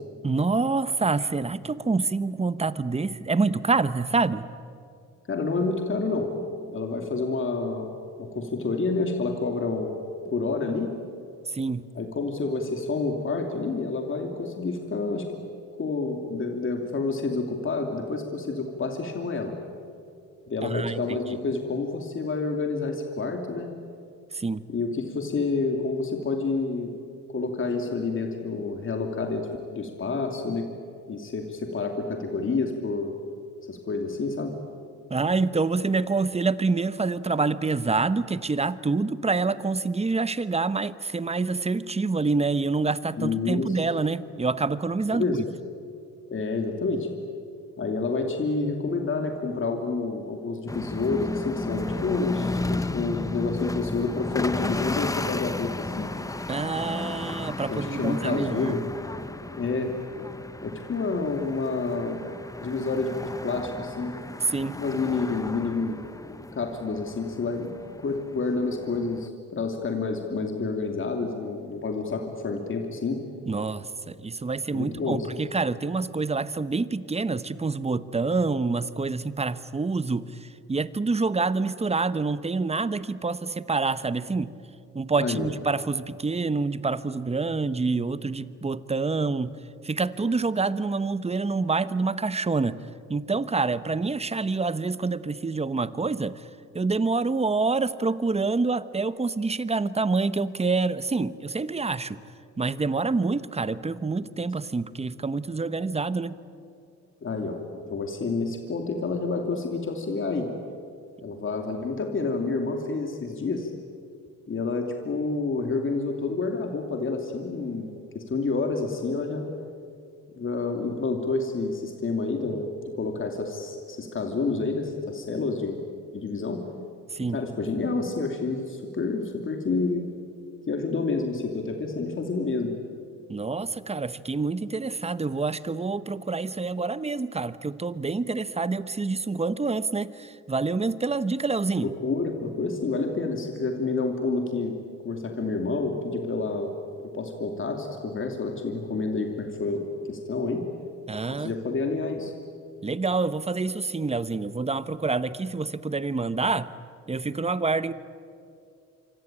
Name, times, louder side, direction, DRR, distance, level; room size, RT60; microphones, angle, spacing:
voice 1, 0.2-4.5 11.5-11.8 20.6-21.2 24.3-24.6 35.1-45.4 56.5-58.8 64.4-64.8 73.5-84.5 84.9-89.5 89.8-92.8 93.1-96.4 96.7-102.2 102.6-106.4 127.1-127.4 133.3-141.9 151.1-151.5 152.8-156.7 157.1-157.9, right 3 dB, 20° right, 15 dB, 1.1 m, -27 dB
voice 2, 5.3-6.3 6.7-7.9 8.2-9.9 10.3-10.9 11.9-15.2 15.8-19.5 20.5-23.7 24.7-26.9 27.3-30.7 31.1-33.1 33.7-34.5 43.2-43.8 45.1-45.4 46.3-47.1 47.8-56.1 57.7-58.8 59.6-59.9 60.6-62.2 62.6-63.1 63.4-64.1 64.8-66.0 66.5-67.7 68.0-73.2 74.7-75.3 85.2-85.5 107.2-110.5 111.2-113.7 114.5-117.9 118.1-119.5 120.4-125.8 126.1-126.6 127.3-130.1 130.7-132.7 141.8-144.8 145.0-146.7 147.0-150.6 151.3-152.3, left 3 dB, 40° left, 3 dB, 2.8 m, -29 dB
sound 1, 50.7-69.3, left 2 dB, 10° left, 0.9 m, -34 dB
26.5 x 24.5 x 9.0 m, 2.5 s
cardioid pair, 90°, 30 cm